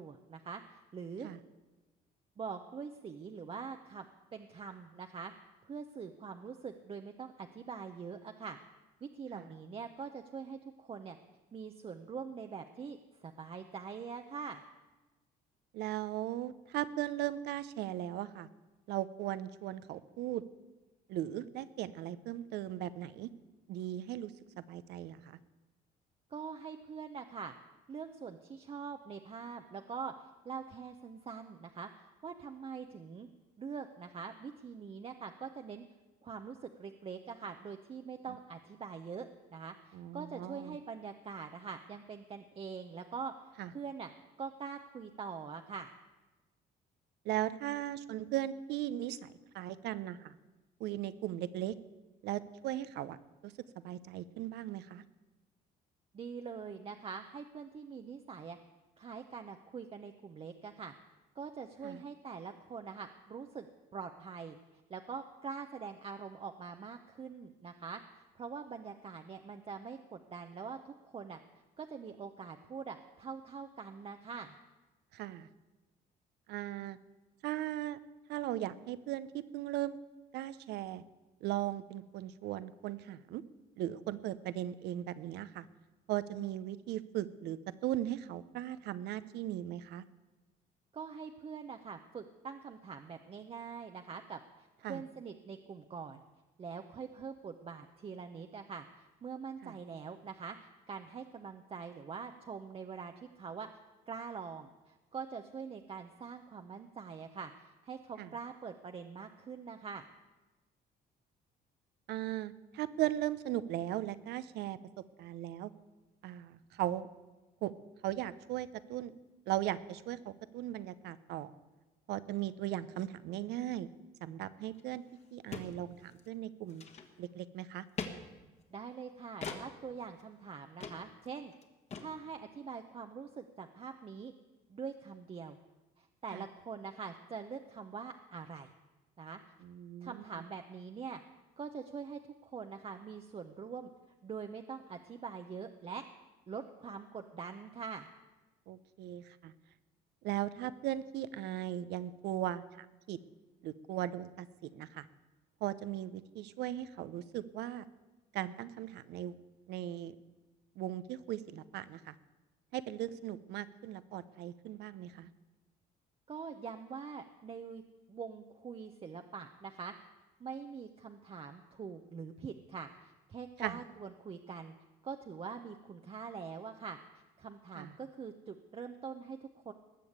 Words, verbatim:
นะคะหรือบอกด้วยสีหรือว่าขับเป็นคำนะคะเพื่อสื่อความรู้สึกโดยไม่ต้องอธิบายเยอะอะค่ะวิธีเหล่านี้เนี่ยก็จะช่วยให้ทุกคนเนี่ยมีส่วนร่วมในแบบที่สบายใจอะค่ะแล้วถ้าเพื่อนเริ่มกล้าแชร์แล้วอะค่ะเราควรชวนเขาพูดหรือแลกเปลี่ยนอะไรเพิ่มเติมแบบไหนดีให้รู้สึกสบายใจอะคะก็ให้เพื่อนนะคะเลือกส่วนที่ชอบในภาพแล้วก็เล่าแค่สั้นๆนะคะว่าทำไมถึงเลือกนะคะวิธีนี้เนี่ยค่ะก็จะเน้นความรู้สึกเล็กๆอะค่ะโดยที่ไม่ต้องอธิบายเยอะนะคะก็จะช่วยให้บรรยากาศอะค่ะยังเป็นกันเองแล้วก็เพื่อนอะก็กล้าคุยต่ออะค่ะแล้วถ้าชวนเพื่อนที่นิสัยคล้ายกันนะคะคุยในกลุ่มเล็กๆแล้วช่วยให้เขาอะรู้สึกสบายใจขึ้นบ้างไหมคะดีเลยนะคะให้เพื่อนที่มีนิสัยอะคล้ายกันอะคุยกันในกลุ่มเล็กอะค่ะก็จะช่วยให้แต่ละคนนะคะรู้สึกปลอดภัยแล้วก็กล้าแสดงอารมณ์ออกมามากขึ้นนะคะเพราะว่าบรรยากาศเนี่ยมันจะไม่กดดันแล้วว่าทุกคนอ่ะก็จะมีโอกาสพูดอ่ะเท่าๆกันนะคะค่ะอ่าถ้าถ้าเราอยากให้เพื่อนที่เพิ่งเริ่มกล้าแชร์ลองเป็นคนชวนคนถามหรือคนเปิดประเด็นเองแบบนี้ค่ะพอจะมีวิธีฝึกหรือกระตุ้นให้เขากล้าทำหน้าที่นี้ไหมคะก็ให้เพื่อนนะคะฝึกตั้งคำถามแบบง่ายๆนะคะกับเพื่อนสนิทในกลุ่มก่อนแล้วค่อยเพิ่มบทบาททีละนิดอะค่ะเมื่อมั่นใจแล้วนะคะการให้กำลังใจหรือว่าชมในเวลาที่เขาอะกล้าลองก็จะช่วยในการสร้างความมั่นใจอะค่ะให้เขากล้าเปิดประเด็นมากขึ้นนะคะอ่าถ้าเพื่อนเริ่มสนุกแล้วและกล้าแชร์ประสบการณ์แล้วอ่าเขาผมเขาอยากช่วยกระตุ้นเราอยากจะช่วยเขากระตุ้นบรรยากาศต่อพอจะมีตัวอย่างคำถามง่ายๆสำหรับให้เพื่อนที่ขี้อายลองถามเพื่อนในกลุ่มเล็กๆไหมคะได้เลยค่ะถ้าตัวอย่างคำถามนะคะเช่นถ้าให้อธิบายความรู้สึกจากภาพนี้ด้วยคำเดียวแต่ละคนนะคะจะเลือกคำว่าอะไรนะคะคำถามแบบนี้เนี่ยก็จะช่วยให้ทุกคนนะคะมีส่วนร่วมโดยไม่ต้องอธิบายเยอะและลดความกดดันค่ะโอเคค่ะแล้วถ้าเพื่อนขี้อายยังกลัวถามผิดหรือกลัวโดนตัดสินนะคะพอจะมีวิธีช่วยให้เขารู้สึกว่าการตั้งคำถามในในวงที่คุยศิลปะนะคะให้เป็นเรื่องสนุกมากขึ้นและปลอดภัยขึ้นบ้างไหมคะก็ย้ำว่าในวงคุยศิลปะนะคะไม่มีคำถามถูกหรือผิดค่ะแค่กล้าชวนคุยกันก็ถือว่ามีคุณค่าแล้วอะค่ะคำถามก็คือจุดเริ่มต้นให้ทุกคน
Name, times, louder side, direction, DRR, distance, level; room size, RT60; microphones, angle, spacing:
voice 1, 0.0-1.3 2.4-4.1 4.3-5.3 5.6-8.6 9.0-11.2 11.5-14.6 26.3-27.5 27.9-33.3 33.6-35.8 36.2-39.3 39.5-43.3 43.7-44.1 44.4-45.9 56.1-58.6 59.0-60.9 61.4-68.0 68.3-71.4 71.8-74.5 90.9-96.2 96.6-100.6 100.9-103.7 104.1-110.1 128.7-131.5 132.0-134.3 134.7-135.6 136.0-138.7 139.2-139.4 140.0-141.2 141.6-143.9 144.2-146.0 146.5-148.1 166.3-167.8 168.1-169.9 170.4-174.7 175.0-177.0 177.4-179.7, right 6 dB, 35° right, 5 dB, 0.8 m, -44 dB
voice 2, 15.7-18.5 18.9-20.4 21.1-23.3 23.7-24.3 24.7-25.4 39.9-40.8 43.6-43.7 47.2-50.3 50.8-51.7 52.2-53.2 53.4-55.0 61.8-62.0 75.1-75.5 76.5-77.0 77.4-78.0 78.3-80.0 80.3-81.0 81.4-83.4 83.8-85.7 86.1-87.6 87.8-90.0 94.8-95.0 99.6-99.8 108.2-108.3 112.1-114.8 115.2-115.7 116.2-117.1 117.6-117.7 118.0-119.1 119.5-121.5 122.1-123.9 124.2-125.0 125.3-126.8 127.2-127.8 136.3-136.5 139.6-140.3 148.7-149.5 150.2-153.2 153.6-155.1 155.6-157.8 158.3-159.3 159.7-160.2 160.8-162.1 162.7-165.3 173.6-173.8 177.8-177.9, right 13 dB, 80° right, 15 dB, 0.7 m, -38 dB
sound 1, 124.8-124.9 125.1-125.2 125.5-125.7 126.1-126.3 126.7-127.3 128.0-128.1 129.4-129.6 130.2-130.3 130.8-131.0 131.3-131.4 131.5-131.6 131.9-132.1, left 5 dB, 40° left, 1.7 m, -41 dB
20.0 x 7.0 x 8.1 m, 1.1 s
cardioid pair, 110°, 17 cm